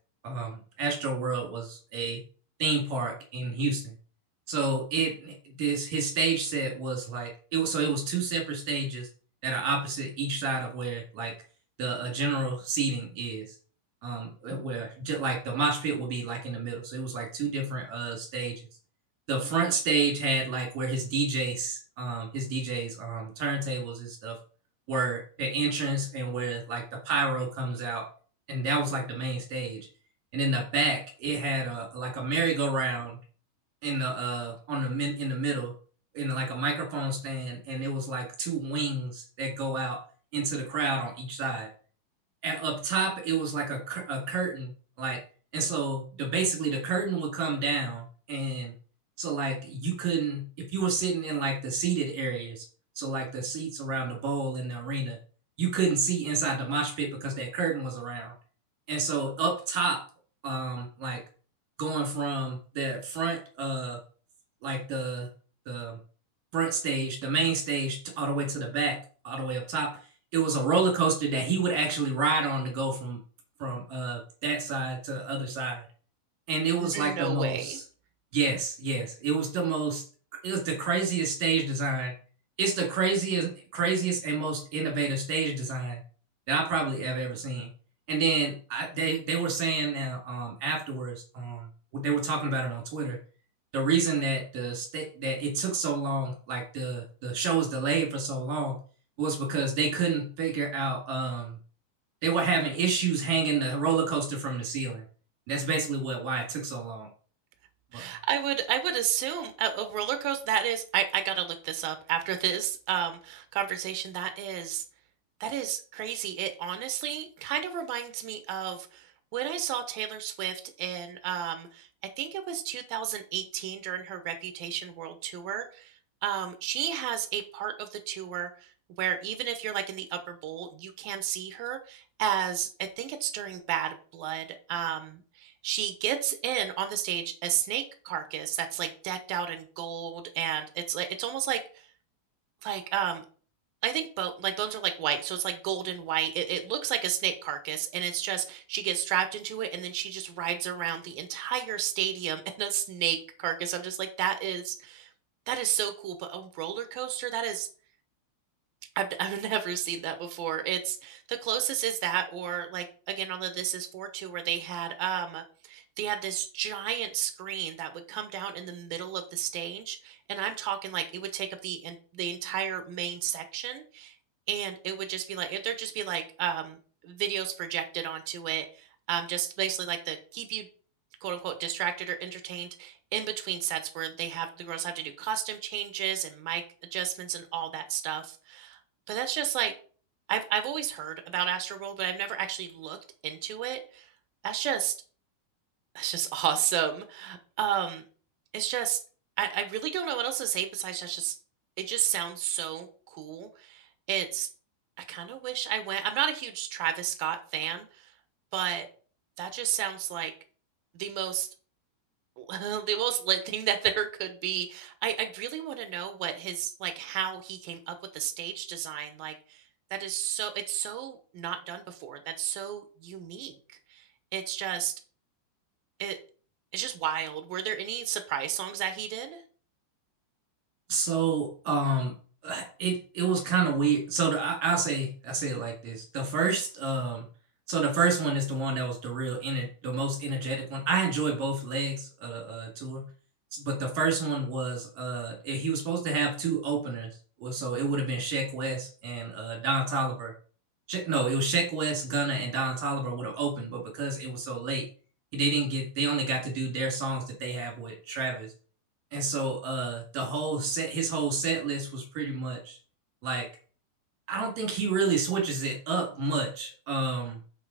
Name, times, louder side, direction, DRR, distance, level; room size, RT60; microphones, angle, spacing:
voice 1, 0.2-2.2 2.6-3.9 4.5-9.1 9.4-11.4 11.8-13.6 14.0-18.6 19.3-24.4 24.9-28.1 28.5-29.9 30.3-33.2 33.8-35.7 36.1-40.0 40.3-41.7 42.4-44.7 45.0-45.2 45.5-48.7 49.2-52.7 53.0-55.2 55.6-58.3 58.9-60.0 60.4-61.2 61.8-64.0 64.6-65.3 65.7-66.0 66.5-70.0 70.3-73.2 73.6-75.9 76.5-77.8 78.3-80.0 80.4-82.2 82.6-86.0 86.5-87.7 88.1-91.7 91.9-93.2 93.7-98.8 99.2-101.6 102.2-105.1 105.5-107.1 107.9-108.1 230.9-232.2 232.4-237.3 237.7-243.1 243.5-247.1 247.4-250.3 250.9-254.9 255.3-258.5 259.1-262.8 263.2-263.5 264.3-267.4, right 4 dB, 55° right, 1 dB, 3.4 m, -29 dB
voice 2, 76.8-77.8 107.9-114.8 115.4-121.9 122.2-126.0 126.2-128.7 129.0-141.9 142.6-143.3 143.8-155.1 155.5-157.7 159.0-174.1 174.5-176.8 177.0-180.7 181.2-186.6 186.9-188.8 189.1-189.7 190.3-193.0 193.2-194.1 194.4-194.9 196.0-198.0 198.5-199.0 199.4-201.4 201.8-204.5 205.1-208.1 208.5-208.9 209.4-210.3 210.9-211.5 212.4-219.6 219.9-223.6 223.9-224.1 224.3-224.9 226.0-226.2 226.7-229.4, right 11 dB, 70° right, 8 dB, 2.4 m, -32 dB
7.4 x 5.6 x 5.1 m, 0.40 s
omnidirectional pair, 5.3 m